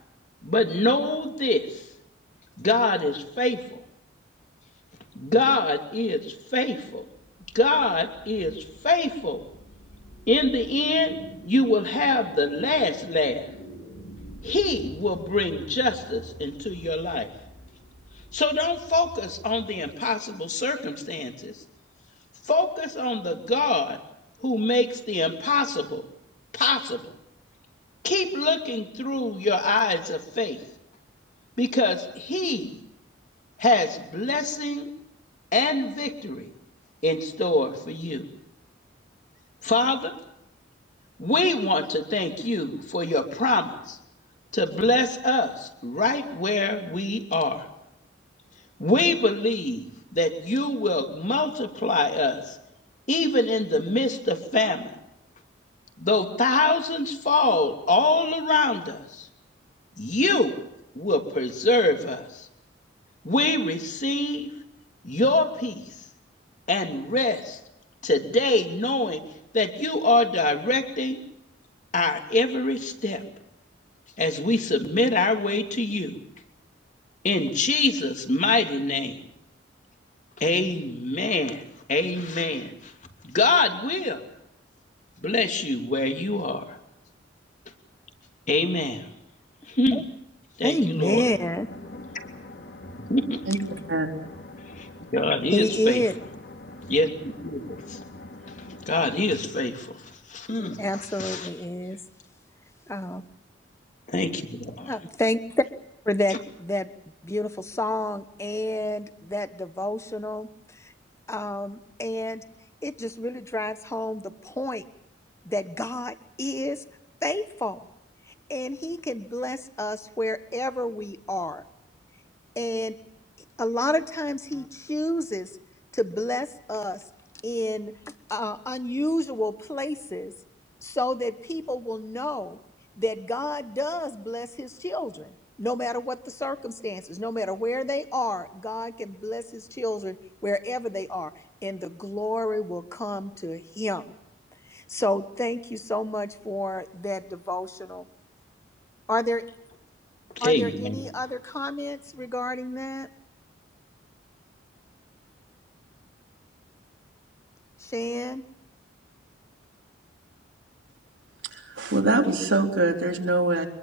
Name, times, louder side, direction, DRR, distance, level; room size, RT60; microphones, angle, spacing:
voice 1, 0.4-1.9 2.6-3.8 5.1-7.0 7.5-9.4 10.3-11.2 11.4-13.5 14.4-17.3 18.3-21.6 22.4-24.0 24.4-26.1 26.5-27.1 28.0-30.6 31.6-32.8 33.6-34.9 35.5-36.5 37.0-38.3 39.6-40.1 41.2-44.0 44.5-47.7 48.8-52.6 53.1-55.0 56.0-59.3 60.0-60.6 60.9-62.5 63.2-64.5 65.0-65.8 66.7-67.6 68.0-69.2 69.5-71.2 71.9-73.2 74.2-76.1 77.2-79.2 80.4-81.6 81.9-82.9 83.2-84.2 85.2-86.8 88.5-89.1 89.6-90.0 90.6-91.2 93.1-93.4 94.8-94.9 95.1-96.0 96.9-98.0 98.9-101.5 104.1-105.0 150.4-151.0, left 2 dB, 40° left, 6 dB, 2.9 m, -24 dB
sound 1, 6.9-20.1, equal, 80° left, 6.2 m, -46 dB
voice 2, 90.6-91.7 95.5-96.1 100.6-102.0 102.9-103.2 104.9-105.7 106.0-106.9 107.2-110.5 110.7-110.9 111.3-112.4 112.8-114.8 115.4-116.8 117.2-117.9 118.3-121.6 122.6-122.9 123.6-125.5 125.9-127.0 127.4-127.9 128.3-130.3 130.8-132.6 133.0-140.2 140.4-141.3 141.6-144.1 144.7-148.1 149.1-149.4 150.4-153.1 157.8-158.4, left 1 dB, 15° left, 12 dB, 1.2 m, -29 dB
sound 2, 91.1-99.1, left 2 dB, 65° left, 2.8 m, -43 dB
voice 3, 161.5-163.7, right 2 dB, 85° right, 3 dB, 4.1 m, -23 dB
25.0 x 22.0 x 7.4 m, 0.82 s
head